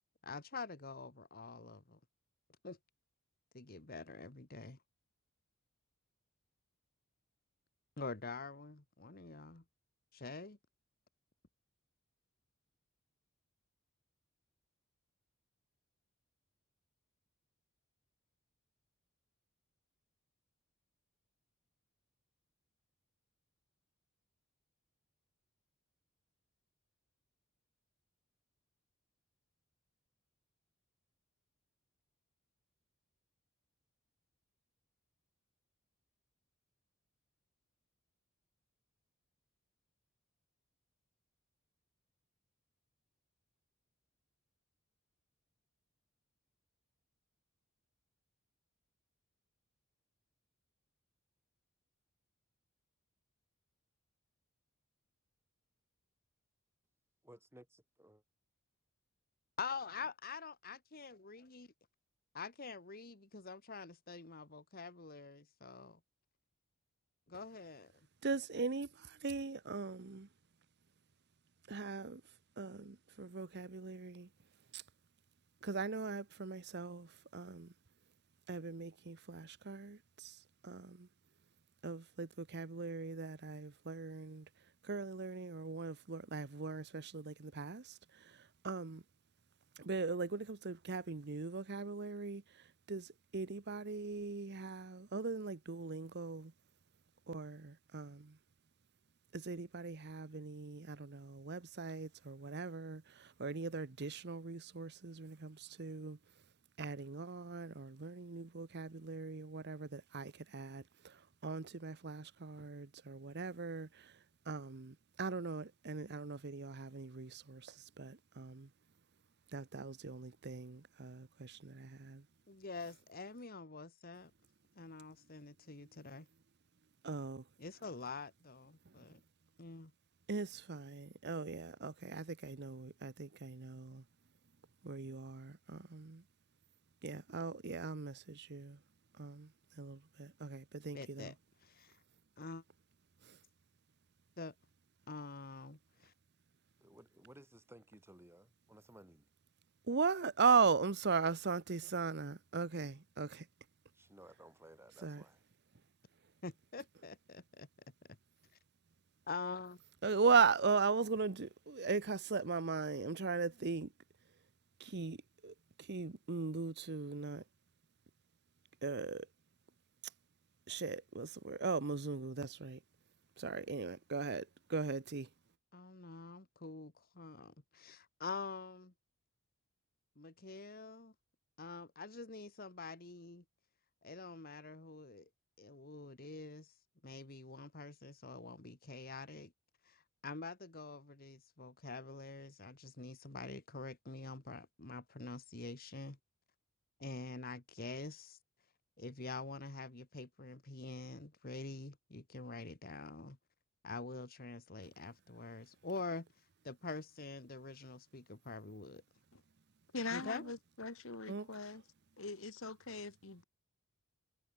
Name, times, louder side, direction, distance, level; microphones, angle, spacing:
voice 1, 0.2-2.0 2.6-2.8 3.5-4.8 8.0-9.6 10.1-10.6 59.6-61.7 62.3-66.0 67.3-67.9 122.5-124.3 124.7-126.3 127.6-129.2 129.6-129.9 140.9-142.0 142.4-142.6 144.4-144.5 145.1-146.1 156.4-157.7 159.3-159.8 175.7-178.9 180.2-181.1 181.6-183.4 184.0-185.3 185.6-186.7 187.0-189.5 189.8-196.2 197.0-198.4 199.0-203.4 203.8-206.3 206.6-209.0 210.1-210.4, left 4 dB, 40° left, 1.5 m, -46 dB
voice 2, 57.2-58.2 146.8-149.3 153.9-155.4, right 1 dB, 10° right, 6.2 m, -59 dB
voice 3, 68.2-70.3 71.7-72.2 72.6-74.3 74.7-74.8 75.6-77.7 78.5-80.4 80.6-81.1 81.8-84.4 84.9-88.0 88.6-89.0 89.8-92.4 92.9-93.1 93.3-96.5 97.3-98.3 99.3-106.2 106.8-111.1 111.4-114.1 114.5-118.7 119.5-122.2 127.0-127.4 130.3-134.0 134.8-136.2 137.0-138.8 139.2-139.5 139.8-141.3 149.9-153.4 155.0-155.2 160.0-163.9 164.8-165.2 165.4-167.4 168.8-169.3 170.7-172.8 173.4-174.4 174.7-175.3 211.3-211.5, right 5 dB, 50° right, 0.8 m, -38 dB
voice 4, 209.9-211.8 212.2-213.4, left 3 dB, 60° left, 1.7 m, -43 dB
head